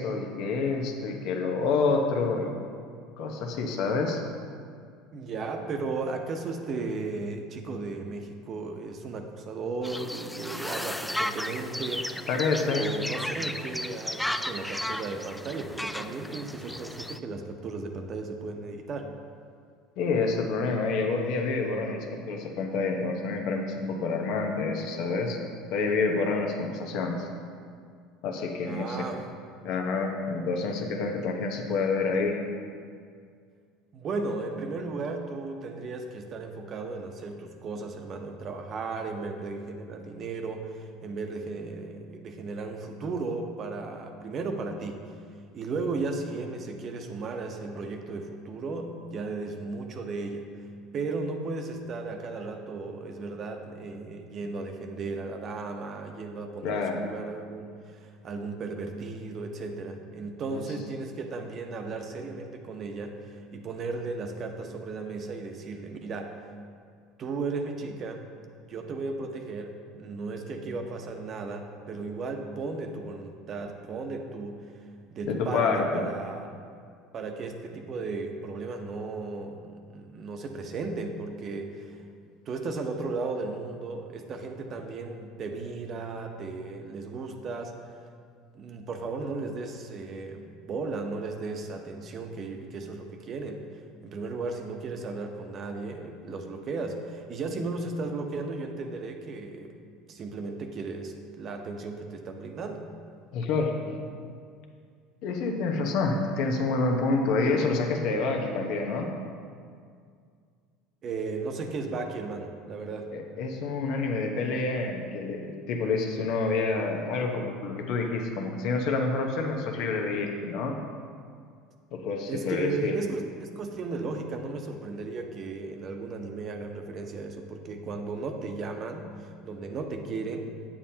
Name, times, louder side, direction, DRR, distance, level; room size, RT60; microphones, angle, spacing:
voice 1, 0.0-2.5 3.2-4.2 12.3-12.9 20.0-25.4 25.7-27.3 28.2-29.0 29.6-32.4 56.6-57.0 60.5-60.6 75.2-76.0 103.3-104.0 105.2-109.1 113.1-120.8 121.9-122.9, left 4 dB, 65° left, 3 dB, 1.0 m, -28 dB
voice 2, 5.1-12.3 12.6-19.1 28.6-29.2 33.9-45.0 45.5-50.5 50.9-66.4 67.2-68.3 68.5-74.7 75.1-76.5 77.1-82.0 82.3-87.8 88.5-93.7 94.0-99.8 100.1-102.8 111.0-113.1 122.3-130.5, right 3 dB, 45° right, 5 dB, 0.8 m, -35 dB
sound 1, 9.8-17.2, left 1 dB, 5° left, 0.3 m, -34 dB
8.7 x 7.4 x 2.8 m, 2.2 s
hypercardioid pair, 85°, 0 cm